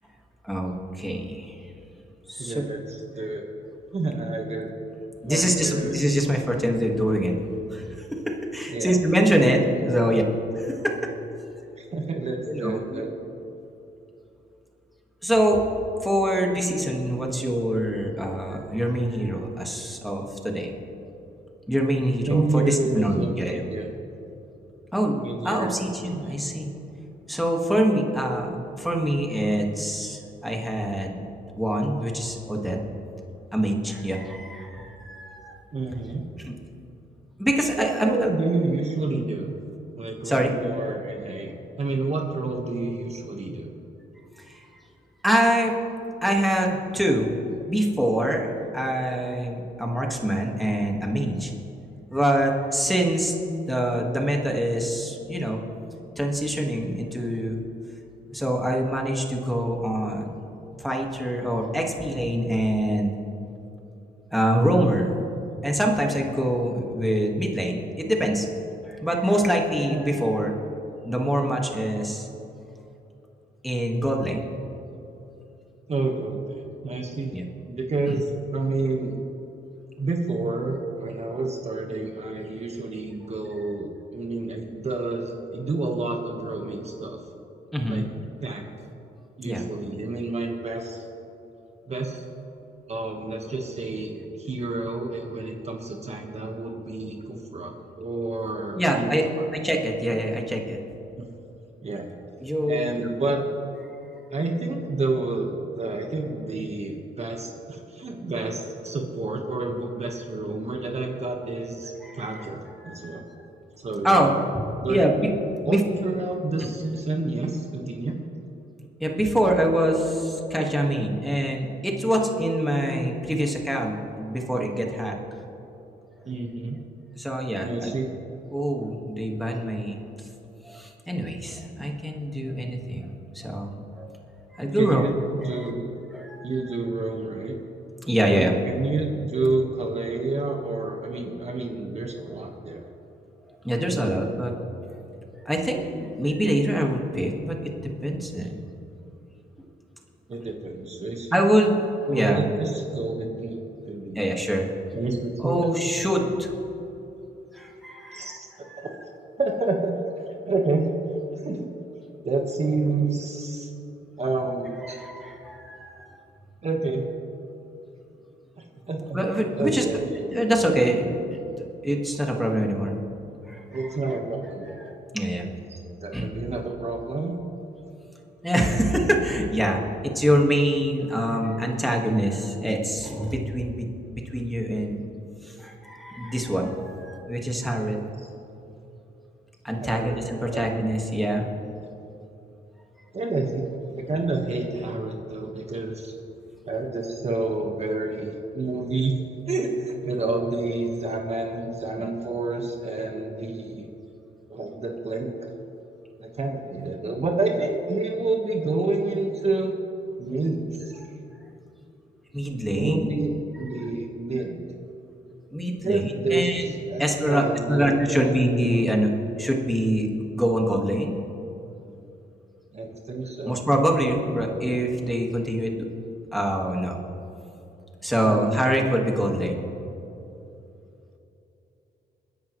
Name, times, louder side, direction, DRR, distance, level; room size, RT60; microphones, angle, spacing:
voice 1, 0.4-1.5 2.3-2.5 5.2-7.4 7.7-10.2 10.6-11.1 12.5-13.0 15.2-15.6 16.0-20.7 21.7-23.6 24.9-25.1 25.4-26.7 27.3-31.3 31.6-32.8 33.5-35.6 36.4-36.5 37.4-38.3 40.2-40.5 44.5-44.6 45.2-45.7 46.2-47.3 47.7-51.5 52.1-53.3 53.7-55.6 56.2-57.6 58.3-60.4 60.8-63.1 64.3-65.1 65.6-68.5 68.8-70.5 71.0-72.3 73.6-74.5 77.3-77.4 87.7-88.0 89.4-89.6 98.8-99.2 99.5-100.8 102.4-103.1 112.0-112.4 112.8-113.2 114.0-114.6 114.9-115.3 115.6-115.8 116.6-116.7 119.0-125.2 127.2-127.9 128.5-130.0 130.6-134.1 134.5-135.0 135.4-135.7 136.1-136.7 138.0-138.5 143.6-144.5 145.4-145.8 146.2-147.7 148.0-148.6 151.3-151.8 152.0-152.5 154.1-154.7 155.4-156.5 157.5-158.4 158.6-158.9 164.9-166.1 169.1-169.8 170.3-171.4 171.8-173.0 173.5-173.6 175.1-175.5 176.1-176.3 178.4-185.0 185.4-188.0 189.6-191.5 212.3-213.1 215.5-216.6 217.0-219.1 219.4-221.1 223.5-225.8 226.3-227.0 228.0-229.6, equal, ahead, -1 dB, 1.7 m, -25 dB
voice 2, 2.4-3.5 3.9-4.7 5.2-6.0 8.7-9.0 9.3-9.8 11.8-13.1 22.3-23.9 25.2-25.7 26.0-26.3 35.7-36.2 37.8-39.5 39.9-43.7 69.9-70.0 75.9-77.3 77.7-79.2 80.0-87.2 87.8-88.0 88.4-88.6 89.4-91.0 91.9-92.2 92.9-94.1 94.4-99.4 101.2-101.3 101.8-102.1 102.6-103.4 104.3-113.3 113.8-114.2 114.8-115.0 115.6-118.1 126.2-126.8 127.6-128.1 134.7-135.1 135.4-135.9 136.4-137.5 138.3-142.8 143.8-144.5 150.3-151.4 152.1-153.6 153.8-154.2 154.9-155.7 158.1-158.5 158.8-158.9 159.4-160.0 160.4-160.9 161.4-161.7 162.2-163.7 164.2-165.0 166.6-167.0 168.9-169.2 169.6-170.4 173.7-174.8 175.7-177.3 188.0-188.1 189.8-190.2 190.5-190.6 193.1-193.6 194.1-196.1 196.7-199.1 199.5-203.9 204.5-205.5 206.2-209.7 210.2-210.6 212.7-213.3 213.6-214.6 215.8-217.0 217.3-218.4 222.7-223.6 228.2-228.6, right 3 dB, 35° right, 2 dB, 1.4 m, -29 dB
29.0 x 10.5 x 3.2 m, 2.9 s
cardioid pair, 120°, 18 cm